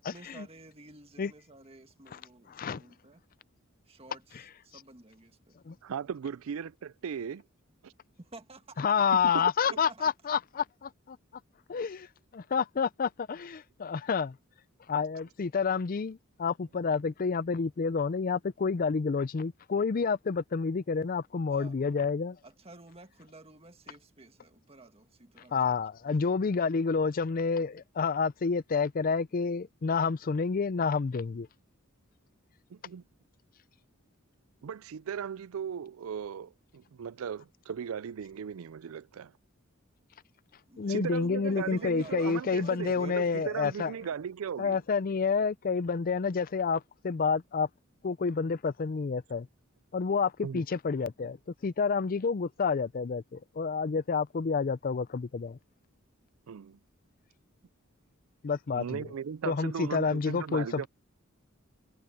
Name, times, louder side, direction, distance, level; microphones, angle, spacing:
voice 1, 0.1-3.2 3.9-5.6 8.2-8.8 9.7-10.1 21.5-21.8 22.4-25.7 40.7-44.2, right 2 dB, 30° right, 1.8 m, -53 dB
voice 2, 2.5-2.8 5.7-5.8 8.8-11.2 11.7-12.1 12.3-14.4 14.9-22.4 25.5-31.5 40.8-43.9 44.6-47.7 48.0-49.5 49.9-51.4 51.6-55.6 58.4-59.1 59.5-60.9, left 5 dB, 45° left, 0.4 m, -29 dB
voice 3, 5.8-7.4 7.8-7.9 9.3-9.5 32.7-33.0 34.6-39.3 40.9-44.8 50.4-50.6 56.5-56.8 58.7-60.9, right 7 dB, 90° right, 0.4 m, -37 dB
head